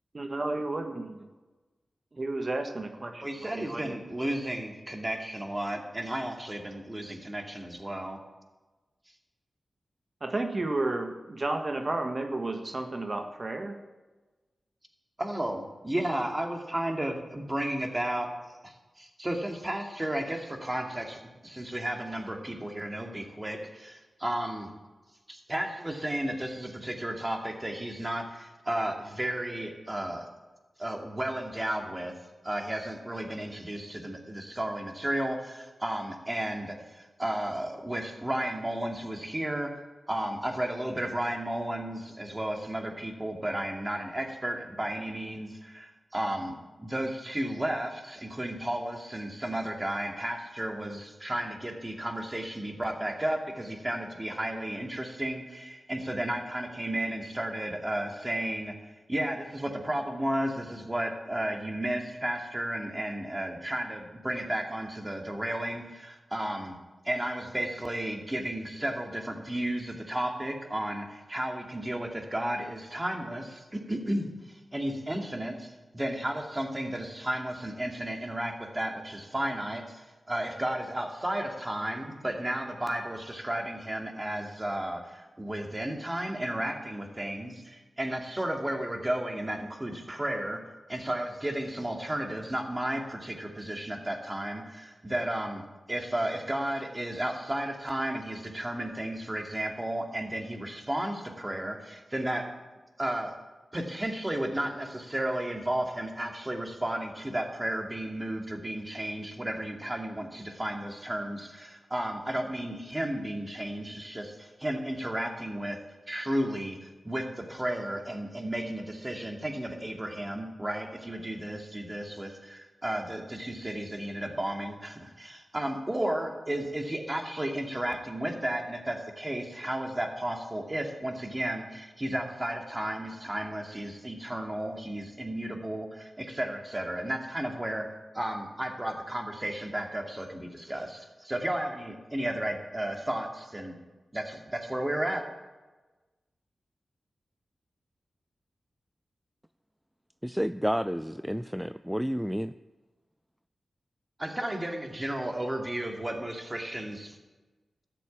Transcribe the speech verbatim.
No, he wouldn't. He was asking a Well, he question, but said he he's been wouldn't. losing connection a lot, and I actually have been losing connection as well. I think you were, Jonathan, if I remember, was it something about prayer? Oh, yeah, I was kind of bringing about. So since Pastor, I guess for context, since we have a number of people here and it'll be quick, um, Pastor was saying that this is a particular topic that he's not uh, very uh, uh, well endowed with. Uh, he hasn't really been introduced to the, the scholarly material. Um, and uh, with Ryan Mullins, who was here, um, I've read a little bit of Ryan Mullins as well as some other people, but I am not an expert by any means. Um, those two left, including Paulus and some other guy, and Pastor was trying to get the conversation to be brought back up because he found it to be highly interesting. And so then I kind of came in and started uh, saying, yeah, this is what the problem was. This is what uh, you missed, Pastor, and and uh, trying to bring it back onto the the railing. Um, and I was basically giving several different views of the topic on how we can deal with if God is timeless and he's infinite, then how does something that is timeless and infinite interact with that which is finite? Uh, if God is outside of time, but now the Bible is describing him as uh, within time, interacting with things. And that's sort of where we were going, and that includes prayer. And so I was giving some alternatives, not my particular position at that time, that um, if uh, if God is outside of time and he has determined things, for example, and then he responds to prayer, then that uh, potentially would not necessarily involve him actually responding to that prayer, being moved or being changed, whatever you, how you want to define those terms. Um, I don't mean him being changed. It's just him interacting with truly with the prayer and, and making a decision, thinking of Abraham, right? If you would do this, do this with, uh, the, the two cities that he ended up bombing. Um, or is, is he actually interacting with that? And if that's the case, how is that possible? If once again, he's outside of time, he's timeless, he's eternal, he's immutable, et cetera, et cetera. And that's kind of where, um, I brought the conversation back up so it can be discussed. So if y'all have any, any other, uh, thoughts, then that's, that's where we were at. You say God is infinite. What do you mean? I'm kind of giving a general overview of what most Christians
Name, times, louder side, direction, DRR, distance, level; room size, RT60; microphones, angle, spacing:
voice 1, 0.1-1.1 2.1-3.9 10.2-13.8, right 2 dB, 45° right, 5 dB, 1.3 m, -32 dB
voice 2, 3.2-8.2 15.2-24.7 25.3-30.3 30.8-32.2 32.4-39.7 40.1-58.7 59.1-66.8 67.0-90.6 90.9-102.5 103.0-103.4 103.7-115.8 116.1-137.9 138.1-143.8 144.1-145.2 154.2-157.2, right 1 dB, 20° right, 2 dB, 2.3 m, -33 dB
voice 3, 150.2-152.5, equal, 5° right, 13 dB, 0.4 m, -30 dB
13.0 x 6.9 x 8.6 m, 1.2 s
cardioid pair, 55°, 0 cm